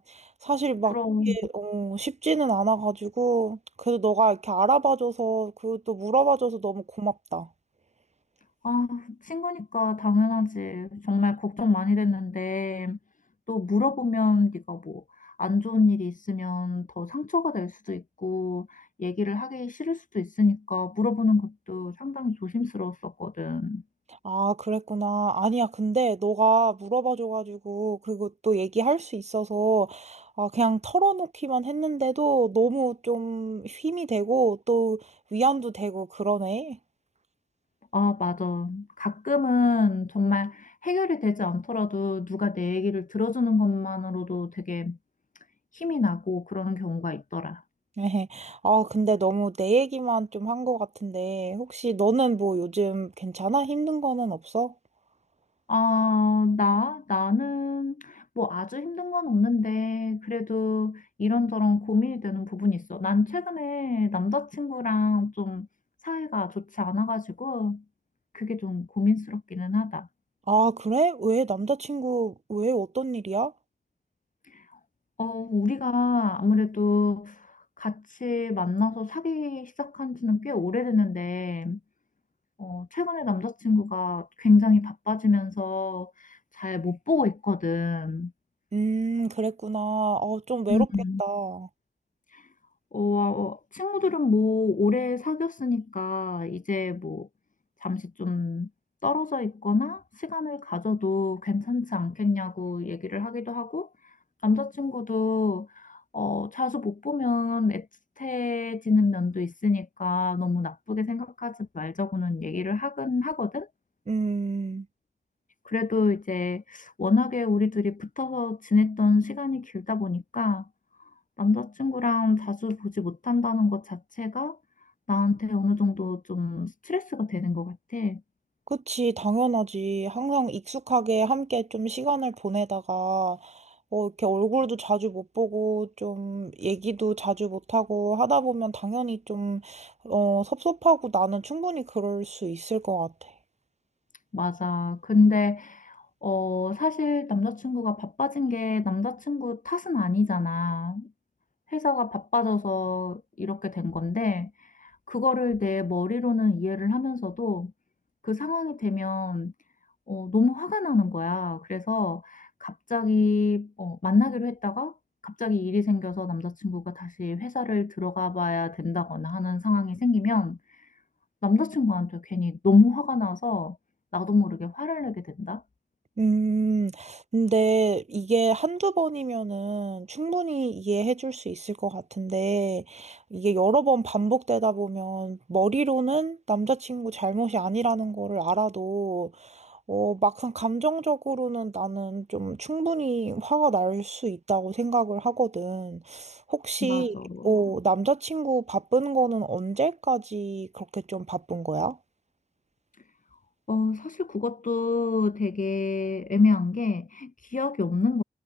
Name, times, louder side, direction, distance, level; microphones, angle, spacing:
voice 1, 0.0-1.0 1.3-7.5 24.2-35.0 35.3-36.8 48.0-54.7 70.5-73.5 88.7-90.9 91.2-91.7 114.1-114.9 128.7-133.6 133.9-143.3 176.2-197.1 197.4-202.0, right 4 dB, 40° right, 1.1 m, -26 dB
voice 2, 0.9-1.4 8.6-13.0 13.5-23.8 37.9-45.0 45.7-47.6 55.7-65.7 66.0-67.8 68.3-70.1 74.5-74.7 75.2-81.8 82.6-88.3 90.7-91.2 92.3-92.5 92.9-97.3 97.8-98.7 99.0-104.1 104.4-107.9 108.2-113.7 115.7-120.7 121.4-124.6 125.1-128.2 144.3-151.1 151.7-157.7 158.2-159.5 160.1-164.9 165.2-170.9 171.4-173.8 174.1-175.6 196.8-197.6 203.7-208.2, left 4 dB, 50° left, 2.0 m, -26 dB
wide cardioid pair, 95°, 17 cm